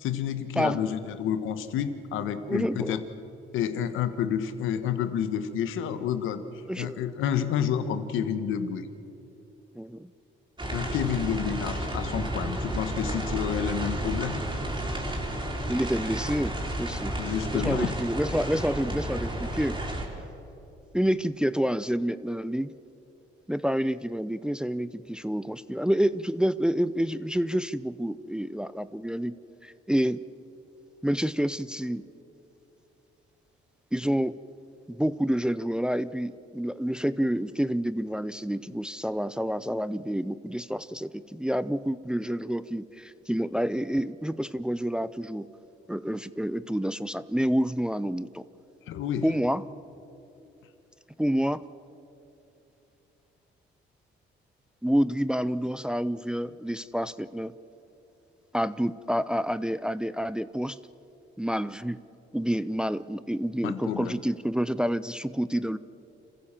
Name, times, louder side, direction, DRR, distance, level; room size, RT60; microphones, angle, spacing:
voice 1, 0.0-3.0 3.5-6.4 6.8-8.9 10.7-14.4 17.2-17.9 48.9-49.3 63.6-64.1, left 8 dB, 90° left, 10 dB, 1.3 m, -29 dB
voice 2, 0.6-0.9 2.5-3.0 6.7-7.0 9.8-10.1 15.7-17.1 17.5-19.8 20.9-22.7 23.5-30.2 31.0-32.0 33.9-34.3 34.9-45.5 45.9-48.4 49.2-49.6 51.2-51.6 54.8-57.5 58.5-60.8 61.4-62.0 62.3-65.8, equal, 5° right, 15 dB, 0.5 m, -28 dB
sound 1, 10.6-20.1, right 1 dB, 25° right, 4.4 m, -32 dB
27.5 x 15.5 x 7.4 m, 2.9 s
cardioid pair, 90°, 20 cm